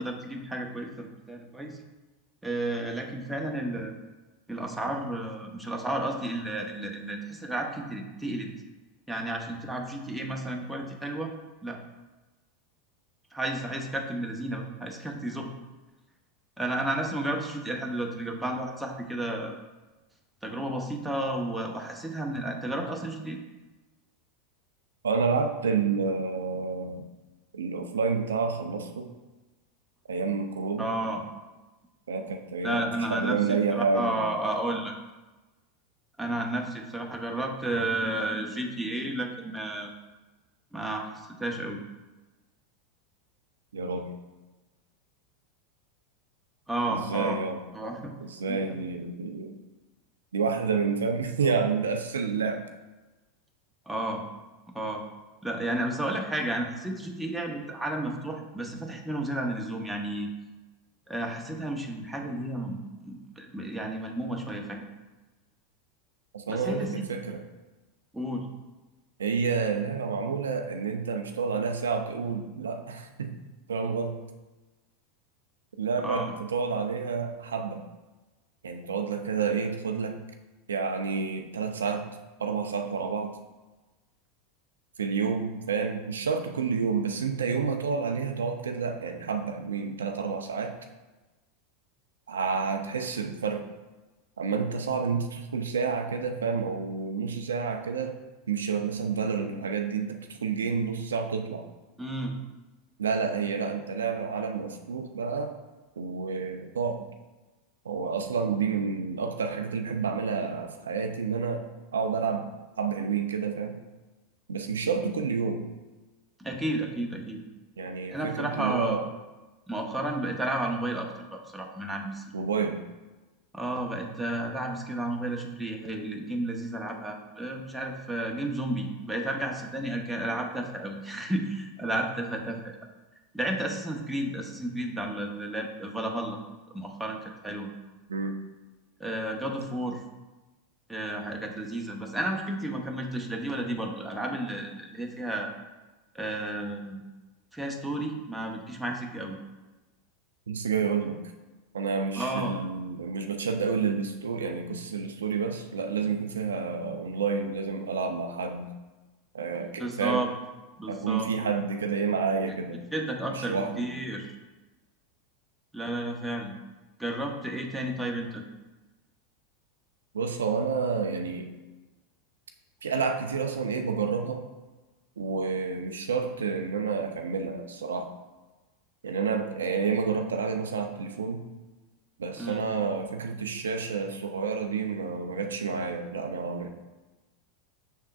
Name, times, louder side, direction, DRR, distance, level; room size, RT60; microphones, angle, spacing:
voice 1, 0.0-1.8 2.4-3.9 4.5-8.5 9.1-11.3 11.6-11.8 13.3-15.5 16.6-19.5 20.4-23.4 30.8-31.2 32.6-34.9 36.2-39.9 40.7-41.8 46.7-47.4 47.7-48.1 48.5-48.8 53.9-54.2 54.7-55.0 55.4-60.3 61.1-64.8 66.5-67.1 68.1-68.5 76.0-76.3 102.0-102.3 116.4-117.4 118.1-119.0 119.7-122.3 123.5-132.8 133.3-136.4 136.7-137.7 139.0-140.0 140.9-145.5 146.1-147.0 147.5-149.4 152.2-152.6 159.8-160.3 160.8-161.3 162.9-164.3 165.7-166.6 167.0-168.4 182.4-182.6, right 1 dB, 5° right, 1 dB, 0.7 m, -32 dB
voice 2, 25.0-27.1 27.5-29.1 30.1-30.9 32.1-34.2 43.7-44.1 46.9-47.6 48.2-49.5 50.3-52.6 66.3-67.4 69.2-73.4 73.7-74.2 75.8-77.8 78.6-80.2 80.7-82.1 82.4-83.4 85.0-90.8 92.3-93.6 94.4-98.2 98.5-101.6 103.0-105.5 106.0-107.1 107.8-111.6 111.9-112.5 112.8-113.8 114.5-115.6 117.8-119.0 122.3-122.8 138.1-138.4 150.5-151.2 151.7-158.7 159.3-160.2 160.9-162.8 163.3-163.9 170.1-171.5 172.8-174.4 175.2-178.1 179.0-181.4 182.2-186.7, right 5 dB, 85° right, 6 dB, 0.4 m, -29 dB
6.3 x 3.6 x 2.3 m, 1.1 s
hypercardioid pair, 90°, 0 cm